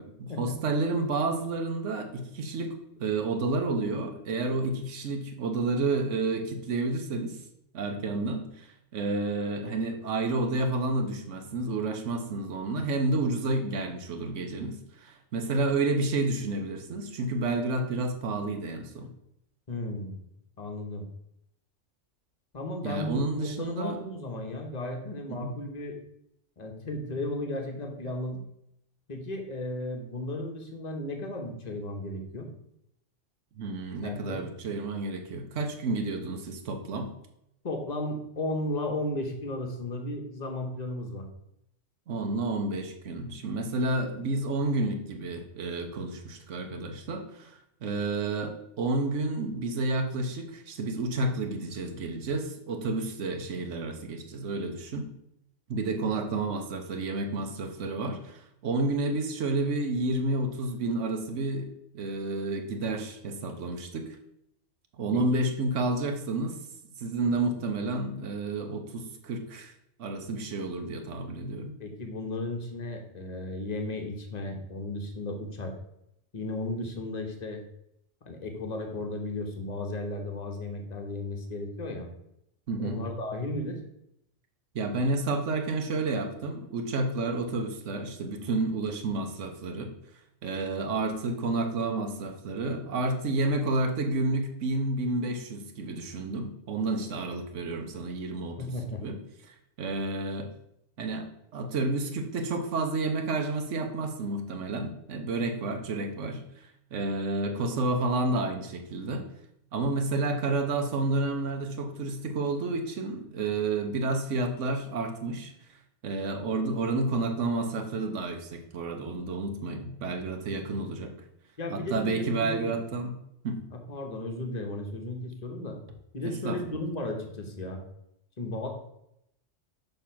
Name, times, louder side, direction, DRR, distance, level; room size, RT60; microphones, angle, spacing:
voice 1, 0.0-7.4 7.7-19.1 22.8-24.0 25.3-25.5 33.6-37.1 42.1-55.1 55.7-61.7 61.9-64.2 65.0-66.6 67.0-69.7 70.0-71.8 82.7-83.0 84.7-89.9 90.4-98.6 98.9-99.2 99.5-100.5 101.0-106.4 106.9-109.3 109.7-115.5 116.0-121.1 121.7-123.2 123.4-123.6 126.2-126.8, right 2 dB, 85° right, 5 dB, 1.3 m, -30 dB
voice 2, 19.7-20.2 20.6-21.0 22.5-26.0 26.6-28.4 29.1-32.5 34.0-34.4 37.6-41.3 65.1-65.4 67.2-67.4 71.8-75.7 76.3-77.6 78.2-82.1 82.8-83.8 98.6-99.0 121.6-122.8 123.7-125.8 126.1-127.8 128.4-128.7, left 1 dB, 35° left, 3 dB, 1.2 m, -35 dB
6.6 x 3.4 x 5.7 m, 0.78 s
omnidirectional pair, 1.2 m